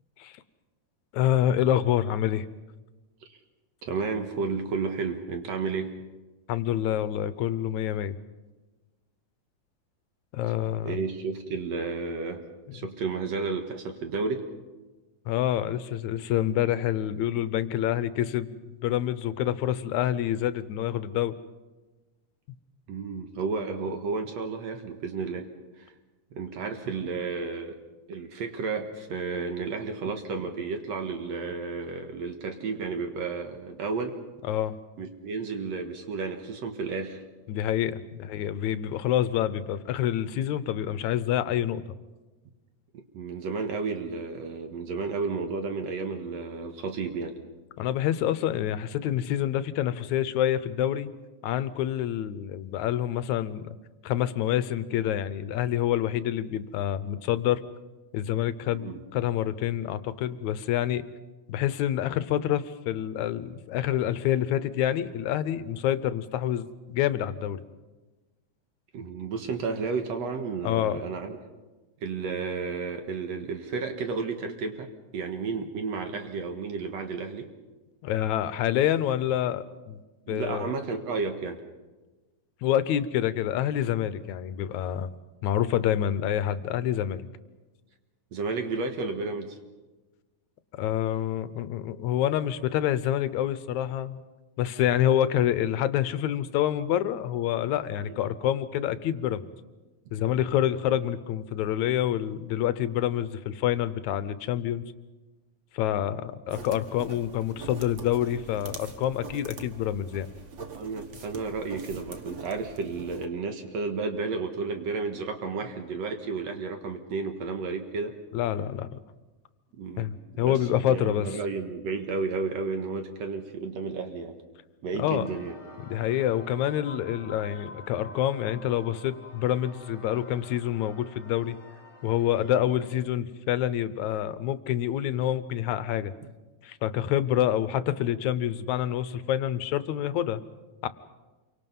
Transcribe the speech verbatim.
آه، ايه الاخبار؟ عامل ايه؟ تمام، فل كله حلو. انت عامل ايه؟ الحمد لله، والله كله مية مية. آه. ايه شفت ال شفت المهزله اللي بتحصل في الدوري؟ اه، لسه لسه امبارح ال- بيقولوا البنك الاهلي كسب بيراميدز، وكده فرص الاهلي زادت ان هو ياخد الدوري. مم. هو هو هو ان شاء الله هياخده باذن الله. انت عارف ال الفكره في ان الاهلي خلاص لما بيطلع لل للترتيب، يعني بيبقى الاول، اه، مش بينزل بسهوله، يعني خصوصا في الاخر. دي حقيقة دي حقيقة بي- بيبقى خلاص بقى، بيبقى في اخر السيزون، فبيبقى مش عايز يضيع اي نقطة. من زمان قوي ال- من زمان قوي الموضوع ده، من ايام ال- الخطيب يعني. انا بحس اصلا، يعني حسيت ان السيزون ده فيه تنافسية شوية في الدوري عن كل ال... بقالهم مثلا خمس مواسم كده. يعني الاهلي هو الوحيد اللي بيبقى متصدر. الزمالك خد مم. خدها مرتين اعتقد، بس يعني بحس ان اخر فتره في, ال... ال- في اخر الالفيه اللي فاتت، يعني الاهلي مسيطر مستحوذ جامد على الدوري. بص، انت اهلاوي طبعا. اه، آه، انا عارف. ال- ال- ال- الفرق كده، قول لي ترتيبها، يعني مين مين مع الاهلي او مين اللي بعد الاهلي؟ آه، حاليا ولا ب... لا، عامة رأيك يعني. هو اكيد كده كده اهلي زمالك، يعني بيبقى معروفه دايما لاي حد، اهلي زمالك. زمالك دلوقتي ولا بيراميدز؟ آه، هو انا مش بتابع الزمالك قوي الصراحه، بس يعني هو ك... لحد هيشوف المستوى من بره، هو لا يعني كارقام وكده اكيد بيراميدز. الزمالك خرج خرج من الكونفدراليه، ودلوقتي بيراميدز في الفاينل بتاع التشامبيونز. فكارقام وكان متصدر الدوري، فارقام اكيد اكيد بيراميدز يعني. انا انا رأيي كده برضه. انت عارف ال- الناس ابتدت بقى تبالغ وتقول لك بيراميدز رقم واحد دلوقتي والاهلي رقم اتنين وكلام غريب كده. لا لا لا مم. لا، هو بس بيبقى فتره يعني انا بس. رأيي انه بعيد قوي قوي قوي ان هو يتكلم فيه قدام الاهلي، يعني بعيد اه، جدا يعني. دي حقيقة. وكمان ال... ال... آه يعني كأرقام، يعني انت لو بصيت بيراميدز بقاله كام سيزون موجود في الدوري، وهو ده أول سيزون فعلا، يبقى ممكن يقول إن هو ممكن يحقق حاجة. فكخبرة، أو حتى في التشامبيونز، معنى إنه وصل الفاينل مش شرط إنه ياخدها.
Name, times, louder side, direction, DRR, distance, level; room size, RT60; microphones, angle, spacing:
voice 1, 1.1-2.5 6.5-8.2 10.3-11.0 12.7-12.8 15.3-21.4 34.4-34.8 37.5-41.8 47.8-51.1 51.4-53.8 54.0-57.6 58.1-61.0 61.5-67.6 70.6-71.0 78.0-80.0 80.3-80.7 82.6-85.1 85.4-87.3 90.7-94.2 94.6-99.5 100.1-104.9 105.7-110.3 118.3-118.9 120.0-121.4 125.0-125.3 125.8-131.6 132.0-136.1 136.6-140.4 140.8-140.9, left 11 dB, 75° left, 14 dB, 2.2 m, -27 dB
voice 2, 3.8-5.9 10.8-12.4 12.7-14.5 22.9-25.5 25.8-25.9 26.3-27.8 28.1-34.2 35.0-37.2 43.1-47.3 58.7-59.0 68.9-71.4 72.0-77.5 80.3-81.6 88.3-89.6 98.1-98.2 110.7-118.1 119.8-124.3 124.8-125.5 136.2-136.3, right 4 dB, 65° right, 6 dB, 2.5 m, -32 dB
sound 1, 106.5-113.3, right 3 dB, 50° right, 0.9 m, -43 dB
sound 2, 125.2-132.9, left 2 dB, 25° left, 3.3 m, -48 dB
28.0 x 24.0 x 5.5 m, 1.2 s
omnidirectional pair, 3.4 m